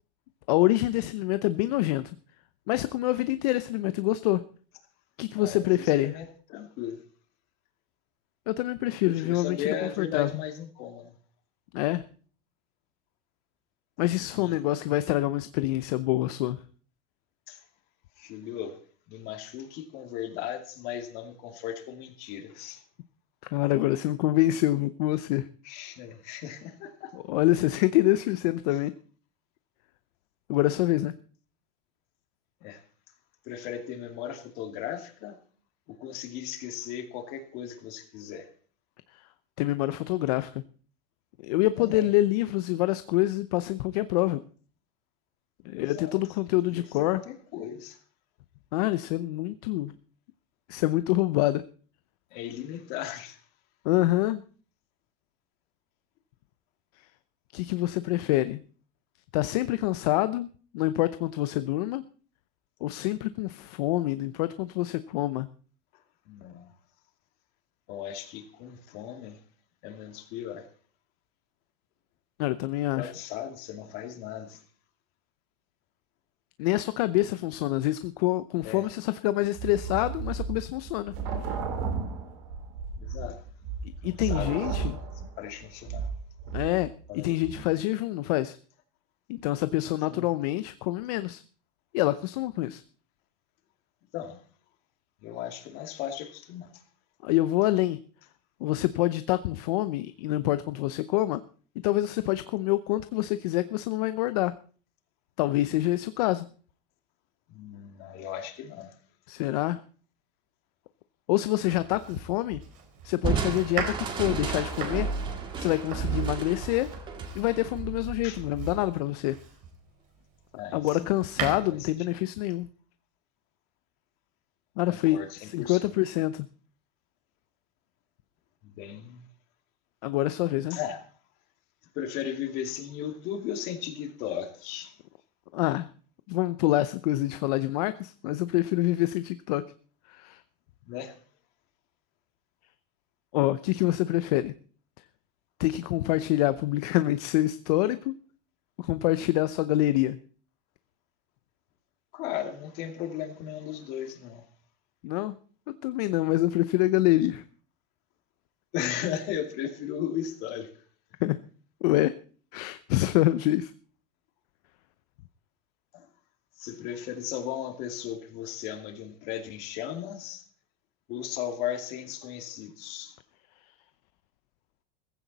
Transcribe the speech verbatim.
A origem desse alimento é bem nojento. Mas você comeu a vida inteira esse alimento e gostou. O que, que você prefere? Tranquilo. Eu também prefiro viver uma mentira confortável. Mais incômoda. É? Mas isso foi um negócio que vai estragar uma experiência boa sua. Filho, me machuque com verdades, mas não me conforte com mentiras. Cara, agora você me convenceu, vou com você. É. Olha, sessenta e dois por cento também. Agora é a sua vez, né? É. Prefere ter memória fotográfica ou conseguir esquecer qualquer coisa que você quiser? Ter memória fotográfica. Eu ia poder é. ler livros e várias coisas e passar em qualquer prova. Eu ia ter todo o conteúdo de cor. Qualquer coisa. Ah, isso é muito... Isso é muito roubado. É ilimitado. Aham. Uhum. O que, que você prefere? Tá sempre cansado, não importa quanto você durma, ou sempre com fome, não importa quanto você coma? Não. Eu acho que com fome é menos pior. Eu também acho. Cansado, você não faz nada. Nem a sua cabeça funciona. Às vezes com, com fome é. você só fica mais estressado, mas sua cabeça funciona. Exato. E, e tem Sabe, gente... Você parece funcionar. É, Parece. E tem gente que faz jejum, não faz? Então essa pessoa naturalmente come menos. E ela acostuma com isso. Então, eu acho que é mais fácil de acostumar. Aí eu vou além. Você pode estar com fome, e não importa quanto você coma, e talvez você pode comer o quanto que você quiser que você não vai engordar. Talvez seja esse o caso. Não, eu acho que não. Será? Ou se você já tá com fome, você pode fazer a dieta que for, deixar de comer, você vai conseguir emagrecer e vai ter fome do mesmo jeito, não vai mudar nada pra você. Mas, agora cansado não tem benefício nenhum. Cara, foi cinquenta por cento. Bem... Agora é sua vez, né? É. Você prefere viver sem YouTube ou sem TikTok? Ah, vamos pular essa coisa de falar de marcas, mas eu prefiro viver sem TikTok. Né? Ó, o que, que você prefere? Ter que compartilhar publicamente seu histórico ou compartilhar sua galeria? Cara, não tem problema com nenhum dos dois, não. Não? Eu também não, mas eu prefiro a galeria. Eu prefiro o histórico. Ué, sua vez. Você prefere salvar uma pessoa que você ama de um prédio em chamas ou salvar cem desconhecidos?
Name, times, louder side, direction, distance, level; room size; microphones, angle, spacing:
voice 1, 0.5-2.2 2.7-4.4 5.2-6.1 8.5-9.6 10.0-10.3 11.7-12.0 14.0-16.6 23.5-25.5 27.3-28.9 30.5-31.1 39.1-39.2 39.6-40.6 41.4-44.4 45.6-47.2 48.7-49.9 50.7-51.6 53.8-54.4 57.5-58.6 59.3-60.5 60.7-62.0 62.8-65.5 72.4-73.1 76.6-81.1 81.4-81.6 84.0-85.0 86.5-86.9 87.1-88.6 89.3-91.4 91.9-92.8 97.2-98.0 98.6-101.4 101.8-104.5 105.4-106.5 109.3-109.8 111.3-112.6 113.0-115.1 115.6-116.9 117.3-119.4 120.7-122.7 124.8-126.5 130.0-130.8 135.5-135.9 136.3-139.6 140.1-140.4 143.3-144.5 145.6-148.1 148.8-150.2 155.0-155.3 155.8-157.4 161.2-161.4 161.8-162.1 162.5-163.7, left 16 dB, 65° left, 0.7 m, -26 dB
voice 2, 5.3-7.0 9.1-11.2 14.3-14.7 17.5-17.6 18.2-18.8 19.1-22.8 25.6-27.1 32.6-32.8 33.4-35.4 35.9-38.5 41.8-42.1 45.6-46.2 46.7-48.0 52.3-53.4 65.9-66.7 67.9-69.4 69.8-70.7 72.9-74.6 78.6-78.9 83.0-83.4 84.0-84.9 85.4-86.1 87.1-87.4 90.1-90.3 94.1-94.4 95.2-96.8 107.5-109.0 118.2-118.4 120.6-121.1 121.7-121.9 124.9-125.9 128.6-129.3 130.7-131.0 131.9-135.0 140.8-141.2 152.1-154.5 158.7-160.8 165.9-166.1 166.6-170.5 171.1-173.2, left 10 dB, 45° left, 2.5 m, -36 dB
sound 1, 79.5-87.1 87.4-87.6, right 5 dB, 55° right, 3.9 m, -34 dB
Domestic sounds home sounds, 111.7-119.8 120.4-121.5, right 5 dB, 40° right, 3.9 m, -38 dB
Crushing, 113.2-118.6, right 6 dB, 20° right, 2.1 m, -32 dB
15.5 x 15.0 x 4.1 m
supercardioid pair, 170°, 21 cm